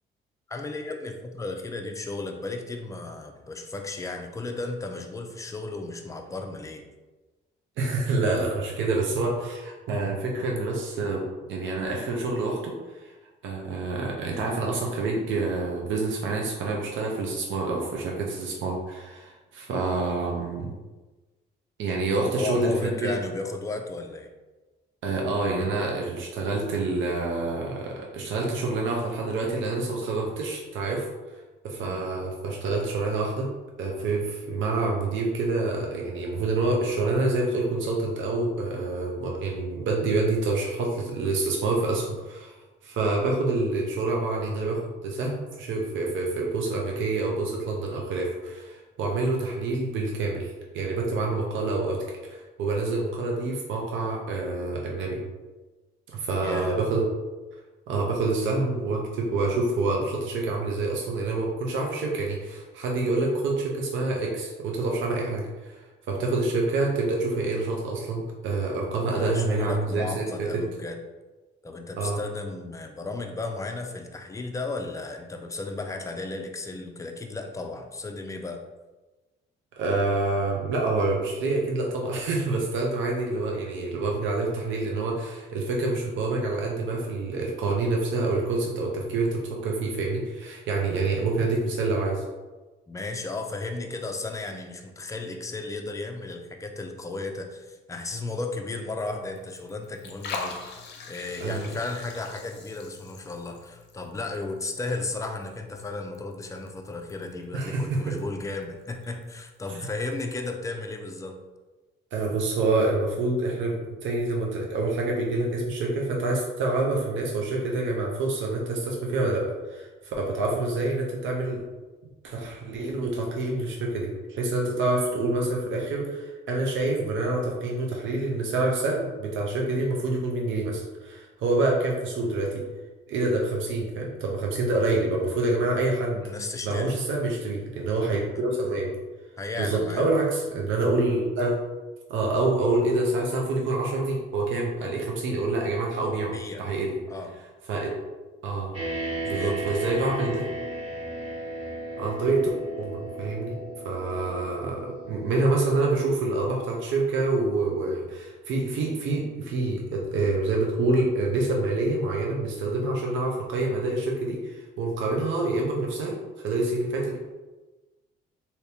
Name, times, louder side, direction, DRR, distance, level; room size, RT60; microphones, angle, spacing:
voice 1, 0.5-6.8 22.1-24.3 31.8-32.1 56.4-56.8 69.1-71.0 71.6-78.6 92.9-100.6 101.1-111.4 136.1-136.9 138.3-138.4 139.4-140.1 146.2-146.6 147.1-147.3 149.3-150.0, left 3 dB, 15° left, 4 dB, 0.4 m, -34 dB
voice 2, 7.8-13.1 13.4-20.7 21.8-23.1 25.0-31.1 31.6-33.5 33.8-42.5 42.8-55.2 56.1-57.0 57.9-70.6 72.0-72.2 79.8-92.2 101.4-101.7 107.5-108.2 112.1-121.6 122.2-132.6 133.1-136.2 136.6-138.9 139.6-141.6 142.1-147.0 147.7-147.9 148.4-148.7 149.2-150.4 152.0-152.5 152.8-153.6 153.8-166.2 166.4-167.2, right 2 dB, 75° right, -1 dB, 0.6 m, -27 dB
Liquid, 99.1-110.5, left 4 dB, 60° left, 0.6 m, -44 dB
sound 1, 148.7-156.2, right 2 dB, 30° right, 1.3 m, -35 dB
3.3 x 2.8 x 2.8 m, 1.2 s
cardioid pair, 90°, 20 cm